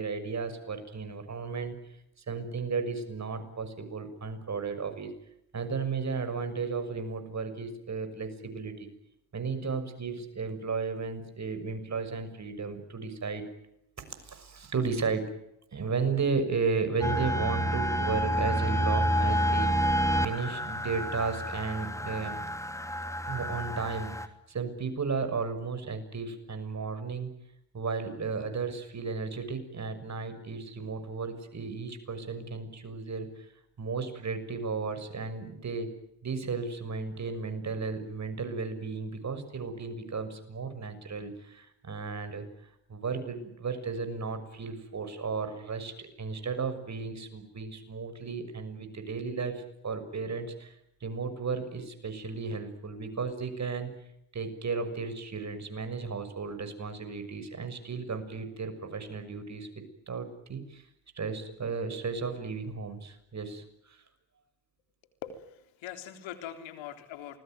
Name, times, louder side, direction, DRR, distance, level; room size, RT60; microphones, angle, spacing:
voice 1, 0.0-2.0 2.3-5.1 5.5-8.9 9.3-13.5 14.1-15.3 15.7-19.7 20.2-22.4 23.3-24.1 24.5-27.3 27.7-33.5 33.8-35.9 36.2-53.9 54.3-59.7 60.1-60.9 61.1-64.0, right 4 dB, 35° right, 9 dB, 6.6 m, -34 dB
sound 1, 17.0-24.3, equal, 5° left, 3.0 m, -29 dB
voice 2, 65.2-67.4, left 10 dB, 75° left, 7 dB, 3.8 m, -42 dB
28.5 x 20.5 x 9.4 m, 0.79 s
supercardioid pair, 80°, 46 cm